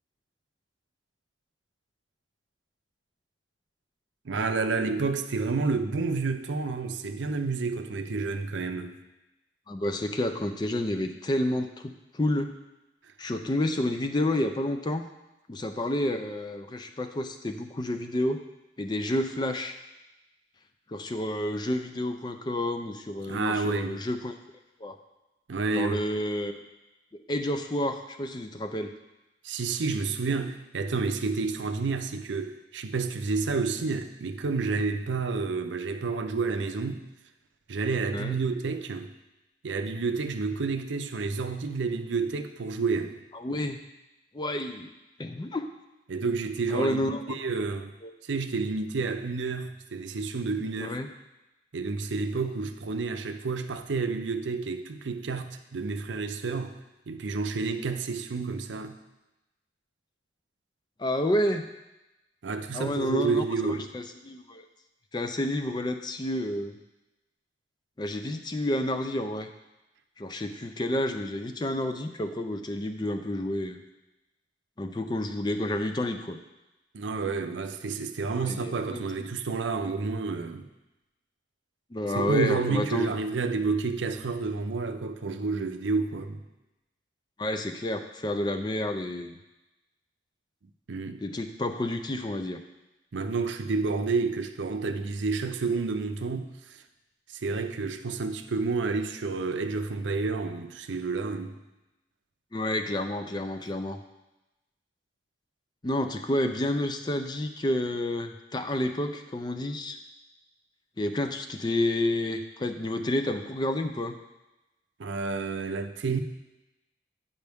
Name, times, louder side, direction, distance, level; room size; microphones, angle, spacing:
voice 1, 4.2-9.0 23.3-24.0 25.5-26.0 29.4-37.1 37.7-39.1 39.6-43.2 46.1-47.9 48.2-51.0 51.7-56.8 57.1-59.0 62.4-63.9 76.9-80.7 82.1-86.4 90.9-91.2 93.1-96.8 97.3-101.6 115.0-116.2, right 4 dB, 85° right, 0.5 m, -30 dB
voice 2, 9.7-12.5 13.2-15.1 15.5-18.4 18.8-19.7 20.9-24.3 24.8-25.0 25.7-26.5 27.3-28.9 38.1-38.4 43.3-43.8 44.3-44.9 45.2-45.7 46.7-47.2 47.6-47.7 48.0-48.1 50.8-51.1 61.0-61.7 62.7-64.6 65.1-66.7 68.0-69.5 70.2-73.8 74.8-76.4 78.4-79.0 81.9-83.1 87.4-89.4 91.2-92.6 102.5-104.0 105.8-110.0 111.0-114.1, left 1 dB, 25° left, 0.4 m, -30 dB
9.2 x 5.5 x 3.5 m
head